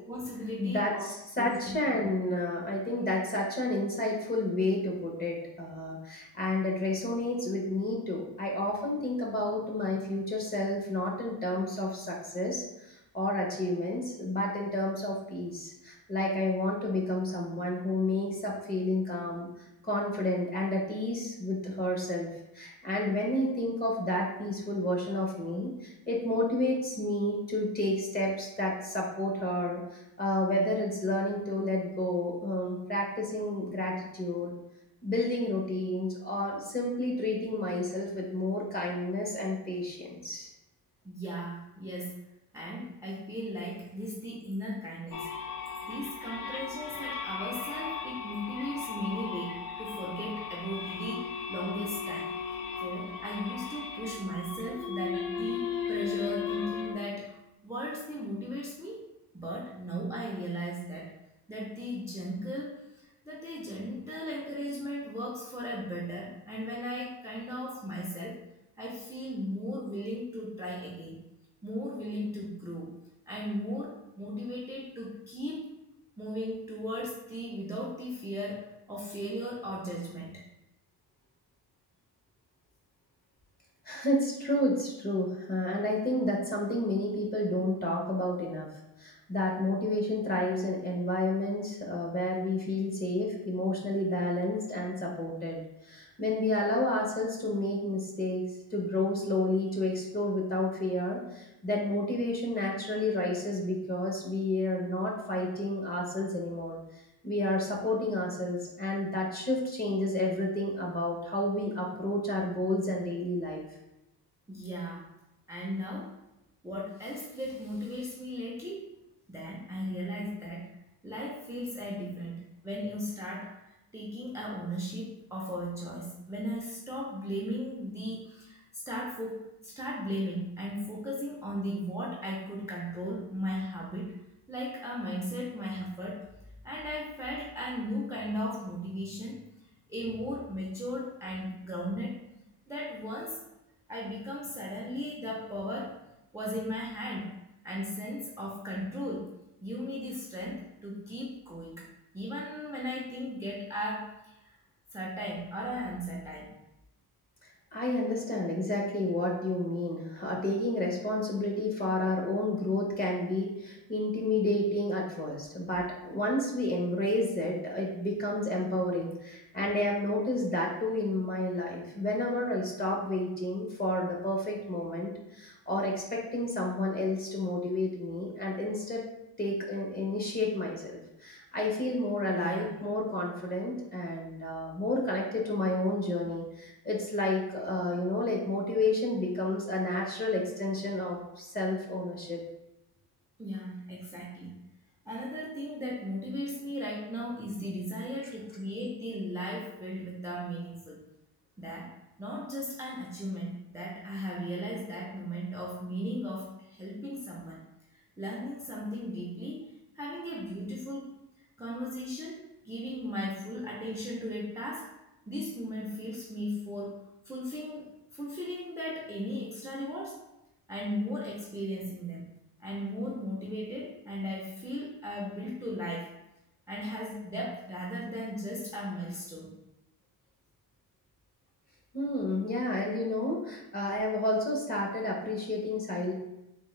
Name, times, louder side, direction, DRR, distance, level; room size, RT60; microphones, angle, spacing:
voice 1, 0.1-1.1 1.4-2.1 41.0-42.2 42.5-45.3 45.8-52.3 52.8-59.0 59.3-61.2 61.5-68.4 68.8-71.2 71.6-72.9 73.3-75.7 76.2-80.5 114.5-115.1 115.5-116.2 116.6-118.9 119.3-120.7 121.0-134.2 134.5-136.3 136.6-139.4 139.9-142.2 142.7-143.4 143.9-146.0 146.3-147.3 147.6-149.3 149.6-151.9 152.1-154.6 154.9-156.5 182.3-182.8 193.4-194.6 195.0-201.0 201.6-207.6 207.9-209.6 209.9-211.1 211.6-214.9 215.3-220.2 220.7-222.3 222.6-226.1 226.7-229.5, equal, 10° right, -5 dB, 0.5 m, -37 dB
voice 2, 0.6-19.5 19.8-22.3 22.5-34.5 35.0-40.5 83.8-88.7 89.0-98.5 98.7-106.8 107.2-113.6 157.7-179.0 179.4-192.4 231.9-236.1, left 1 dB, 25° left, -2 dB, 0.8 m, -31 dB
sound 1, 45.1-56.9, left 6 dB, 60° left, 0.5 m, -36 dB
3.6 x 2.5 x 3.1 m, 0.90 s
cardioid pair, 140°, 38 cm